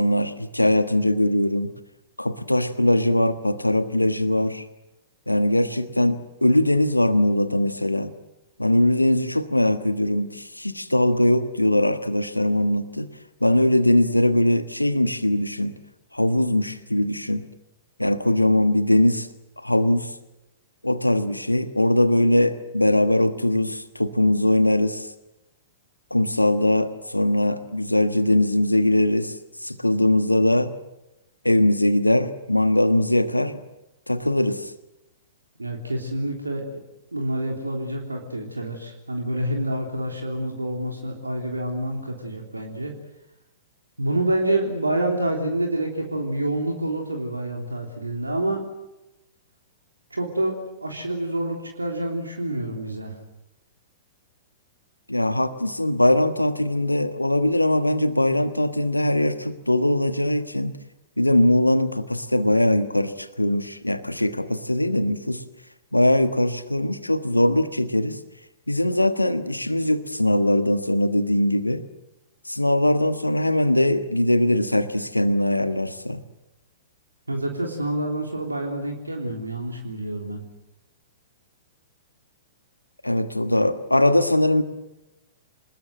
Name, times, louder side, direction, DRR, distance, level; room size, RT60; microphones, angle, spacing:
voice 1, 0.0-1.7 2.2-4.7 5.3-8.1 8.6-13.1 13.4-15.7 16.1-17.4 18.0-19.3 19.6-20.1 20.8-25.1 26.1-30.7 31.4-33.6 34.1-34.7 55.1-60.7 61.2-65.4 65.9-68.2 68.7-71.8 72.4-76.2 83.0-84.6, left 1 dB, 90° left, 11 dB, 1.4 m, -21 dB
voice 2, 35.6-36.8 37.1-42.9 44.0-48.6 50.1-53.2 77.3-80.4, right 1 dB, 85° right, 2 dB, 3.4 m, -27 dB
28.0 x 20.0 x 7.8 m, 0.93 s
figure-of-eight pair, 105°, 0 cm